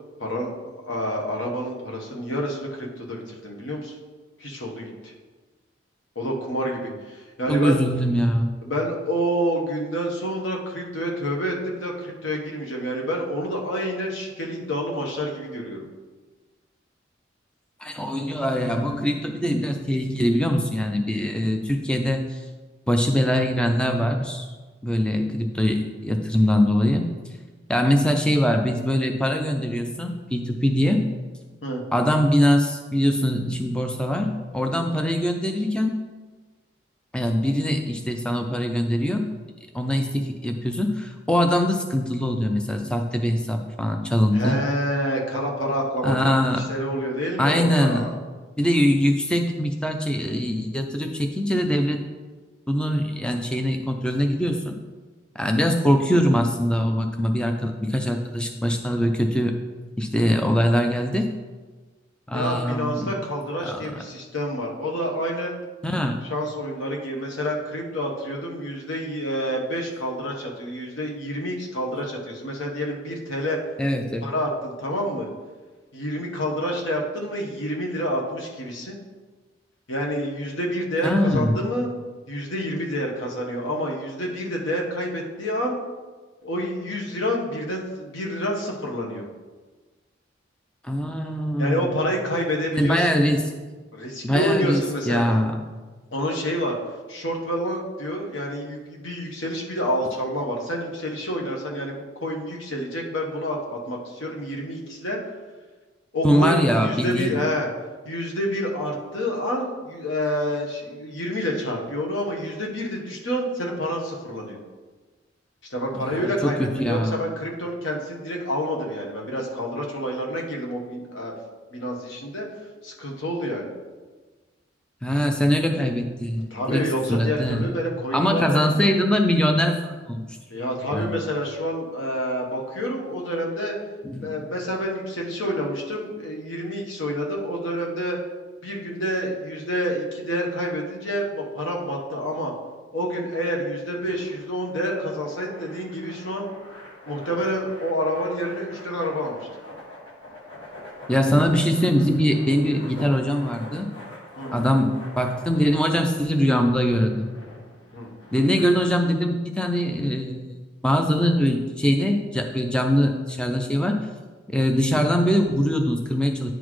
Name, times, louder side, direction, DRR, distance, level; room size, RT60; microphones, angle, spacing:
voice 1, 0.2-3.9 4.4-5.1 6.1-7.8 8.6-15.9 31.6-31.8 44.3-46.3 46.7-48.1 62.3-65.6 66.3-73.6 74.2-75.3 75.9-79.0 79.9-81.9 82.3-85.8 86.4-89.2 91.6-93.1 93.9-95.2 96.1-96.7 97.1-105.2 106.1-107.7 108.0-114.6 115.7-121.3 121.7-122.5 122.8-123.7 126.5-128.9 130.5-133.7 134.2-138.2 138.6-142.5 142.9-146.5 147.1-149.5 154.4-154.5 157.9-158.1, equal, 90° left, 0 dB, 1.2 m, -28 dB
voice 2, 7.5-8.5 17.8-22.4 22.9-24.5 24.8-27.1 27.7-31.0 31.9-35.9 37.1-39.2 39.7-44.6 46.0-46.7 47.4-48.1 48.6-52.0 52.7-54.8 55.4-59.5 60.0-61.3 62.3-63.1 63.6-63.8 65.8-66.2 73.8-74.2 81.0-81.6 90.8-92.0 92.8-93.5 94.2-95.6 106.2-107.5 115.9-117.2 125.0-127.7 128.1-130.4 130.9-131.2 134.0-134.4 151.1-153.9 154.5-157.3 158.3-160.4 160.8-164.0 164.5-166.5, equal, 5° left, 4 dB, 0.4 m, -22 dB
sound 1, 144.0-158.7, left 1 dB, 65° left, 1.8 m, -44 dB
10.0 x 4.1 x 3.1 m, 1.3 s
head